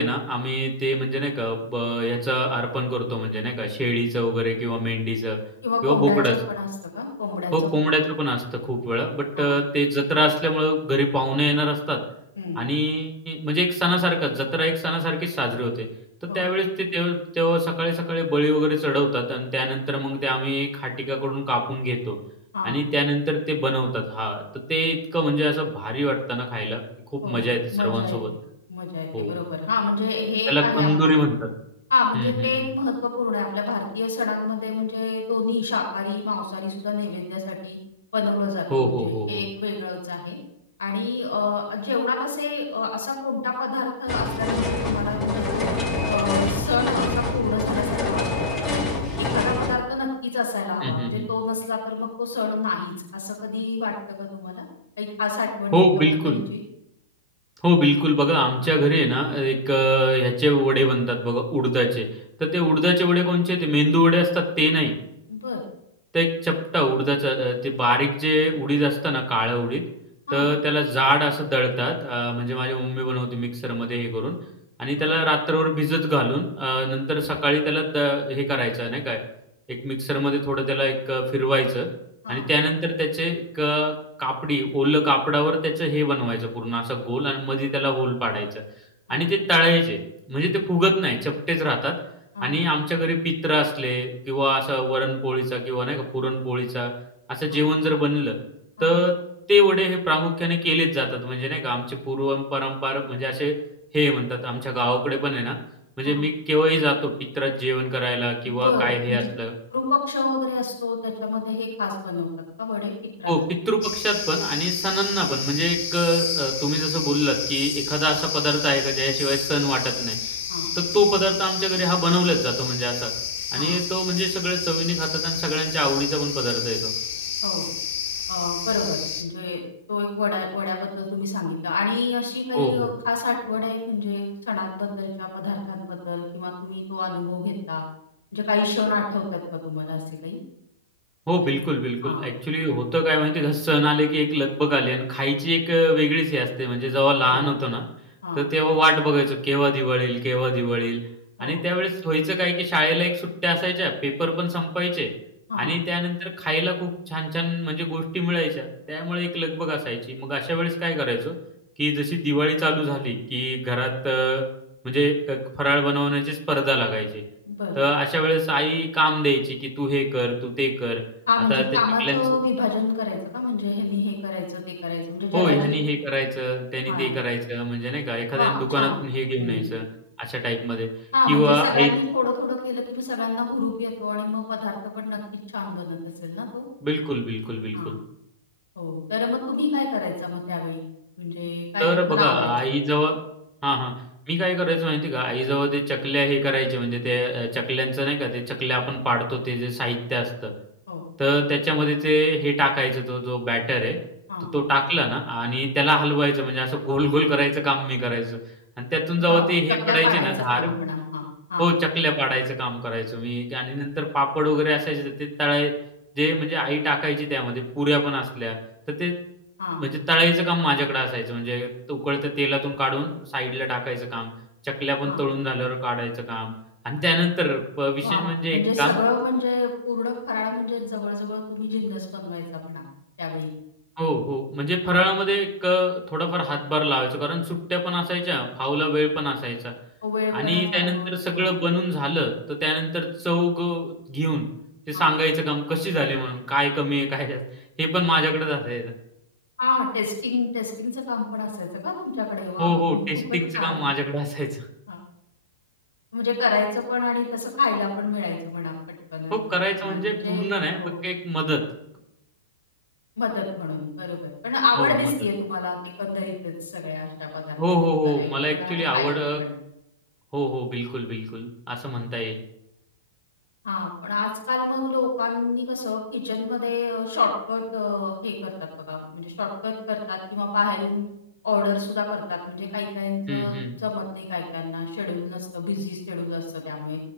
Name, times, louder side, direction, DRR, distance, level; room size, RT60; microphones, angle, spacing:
voice 1, 0.0-5.4 5.8-6.4 7.5-12.0 12.6-15.9 16.2-22.2 22.6-24.4 24.7-26.8 27.1-28.3 29.1-29.4 30.5-31.5 32.1-32.7 38.7-39.4 50.8-51.3 55.7-56.4 57.6-62.1 62.4-64.9 66.1-69.8 70.3-74.4 74.8-79.2 79.7-81.9 82.3-88.5 89.1-90.0 90.3-92.0 92.4-96.9 97.3-98.4 98.8-99.1 99.5-103.5 103.9-105.6 106.0-109.5 113.3-120.2 120.7-123.1 123.5-126.9 132.5-132.9 141.3-147.8 148.4-151.0 151.4-155.1 155.6-161.4 161.8-164.4 164.8-167.2 167.8-171.0 171.5-171.6 172.0-172.2 175.3-179.8 180.2-180.9 181.3-181.9 186.8-188.0 191.8-193.2 193.6-193.9 194.3-200.5 201.2-204.0 204.5-208.4 208.8-210.7 211.6-215.7 216.2-218.6 218.9-219.1 219.8-224.3 224.6-226.5 226.8-229.0 234.0-239.7 240.3-244.5 244.9-247.4 247.8-248.9 252.6-254.7 259.3-261.6 264.8-265.1 267.6-269.4 270.3-272.4 283.3-283.8, equal, 5° right, 1 dB, 4.0 m, -23 dB
voice 2, 5.6-6.7 6.9-7.5 9.4-9.5 12.4-12.6 16.3-16.4 22.5-22.8 27.2-28.2 28.7-30.9 31.9-37.8 38.1-40.4 40.8-45.7 46.1-48.8 49.2-54.6 55.0-56.6 58.6-58.8 65.3-65.6 70.3-70.5 75.0-75.1 82.2-82.4 89.1-89.2 92.3-92.5 97.5-97.6 98.8-98.9 106.0-106.2 108.4-109.3 109.7-112.3 112.6-112.9 113.2-113.3 120.5-120.7 123.5-123.7 127.4-127.7 128.3-129.6 129.9-137.8 138.3-140.4 141.4-141.5 142.0-142.2 147.3-147.5 148.2-148.4 151.4-151.6 155.5-155.7 167.4-167.7 171.3-175.8 176.9-177.1 178.3-178.9 179.4-179.7 181.1-185.2 185.5-186.7 187.7-188.0 188.7-190.8 191.2-192.7 193.6-193.7 200.9-201.0 204.3-204.5 209.3-209.5 209.8-211.7 219.6-219.8 225.0-225.2 228.0-228.2 228.5-232.8 233.2-233.5 234.8-235.0 240.0-241.5 244.9-245.1 249.6-253.9 254.9-255.0 256.1-258.7 259.1-260.4 260.8-260.9 263.2-269.1 269.4-269.5 273.6-281.0 281.4-287.0, left 5 dB, 85° left, -1 dB, 4.9 m, -26 dB
sound 1, 44.1-49.8, left 3 dB, 10° left, 4.6 m, -26 dB
sound 2, 113.8-129.2, left 9 dB, 55° left, 3.0 m, -29 dB
20.5 x 8.1 x 3.8 m, 0.79 s
hypercardioid pair, 110°, 0 cm